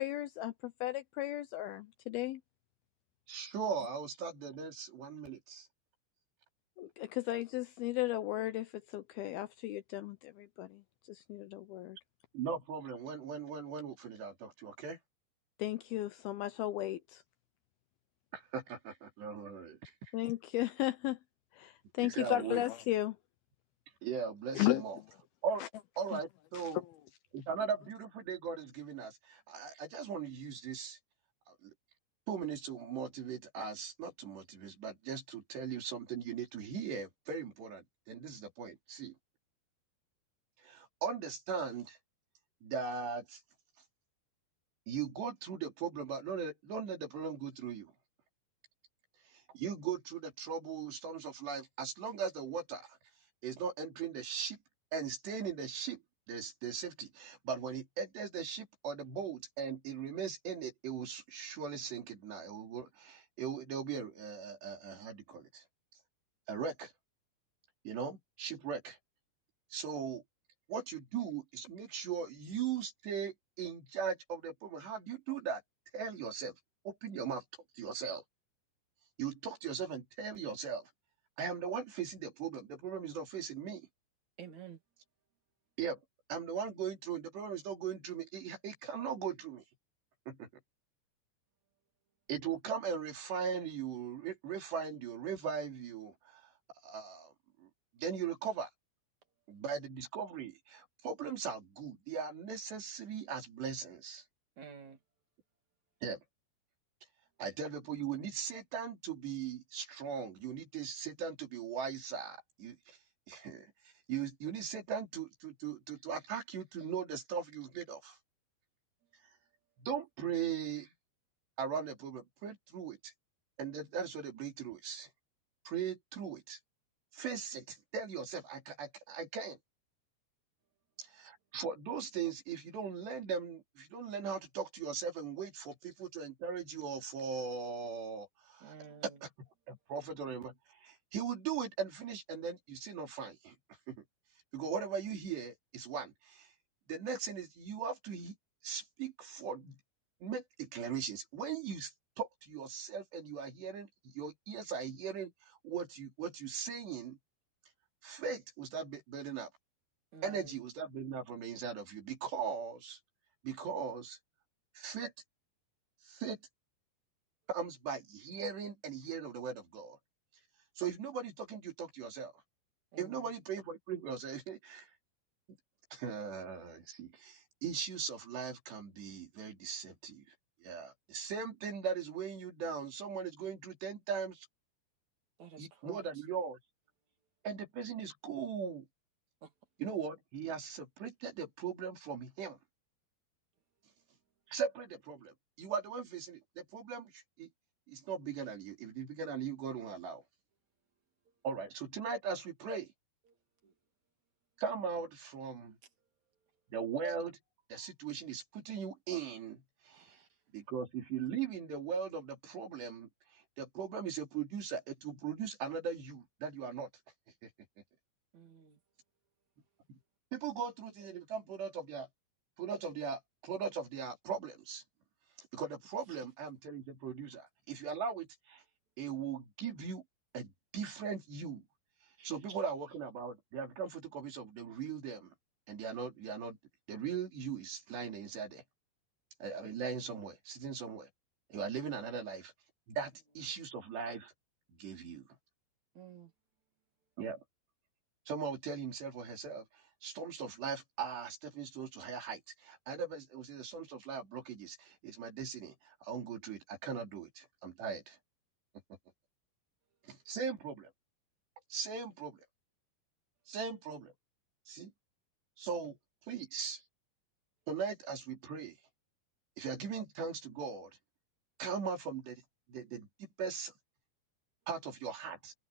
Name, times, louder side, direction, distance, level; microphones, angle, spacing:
voice 1, 0.0-2.4 6.8-10.8 11.1-12.0 15.6-17.2 20.1-21.2 21.6-23.2 24.6-24.8 26.1-26.2 26.5-26.9, left 15 dB, 75° left, 2.4 m, -35 dB
voice 2, 3.3-5.7 12.3-15.0 18.3-20.1 22.0-22.6 24.0-25.0 25.4-25.6 26.0-26.8 27.3-31.0 31.6-31.7 32.3-39.2 40.6-42.0 42.6-43.4 44.9-47.9 49.3-53.0 53.4-54.6 54.9-56.0 56.3-65.6 66.5-66.9 67.9-69.0 69.7-70.2 70.7-75.6 75.9-76.6 76.9-77.4 77.7-78.2 79.2-80.9 81.4-83.9 85.8-86.0 86.3-89.6 90.3-90.5 92.3-96.5 96.8-97.3 97.6-97.7 97.9-98.7 99.5-104.2 106.0-106.2 107.4-113.0 113.3-118.2 119.8-120.9 121.6-123.1 123.6-125.1 125.7-126.6 127.1-129.6 131.0-138.7 139.0-143.6 143.9-144.0 144.5-146.5 146.9-148.4 148.6-149.8 150.2-151.9 152.2-157.2 158.0-159.5 160.2-163.0 163.4-164.2 164.8-165.1 166.0-166.4 167.5-170.0 170.8-172.3 173.0-174.9 175.9-180.2 180.6-184.5 185.6-186.6 187.4-188.9 189.8-192.6 194.5-197.5 197.9-200.2 201.4-202.9 204.6-205.8 206.7-207.4 207.7-210.2 210.5-216.9 217.4-217.5 219.9-220.0 220.3-222.1 222.6-224.8 225.5-228.6 229.0-230.0 230.3-231.6 232.2-235.3 235.7-236.6 236.9-238.6 239.4-241.1 241.5-242.5 242.9-244.3 244.7-245.3 247.2-247.4 248.3-258.2 260.0-260.9 261.7-262.4 263.5-264.1 264.7-264.9 265.6-266.0 266.3-266.8 267.7-268.8 269.6-270.9 271.6-272.4 272.7-273.7 274.7-275.5, right 6 dB, 75° right, 6.2 m, -39 dB
voice 3, 84.4-84.8 104.6-105.0 138.6-139.2 160.1-160.6 172.9-173.4 185.4-186.1 189.4-189.5 203.3-203.4 203.6-203.7 209.9-210.3 218.3-218.8 232.2-232.6 246.0-246.3, right 7 dB, 45° right, 3.5 m, -51 dB
omnidirectional pair, 5.0 m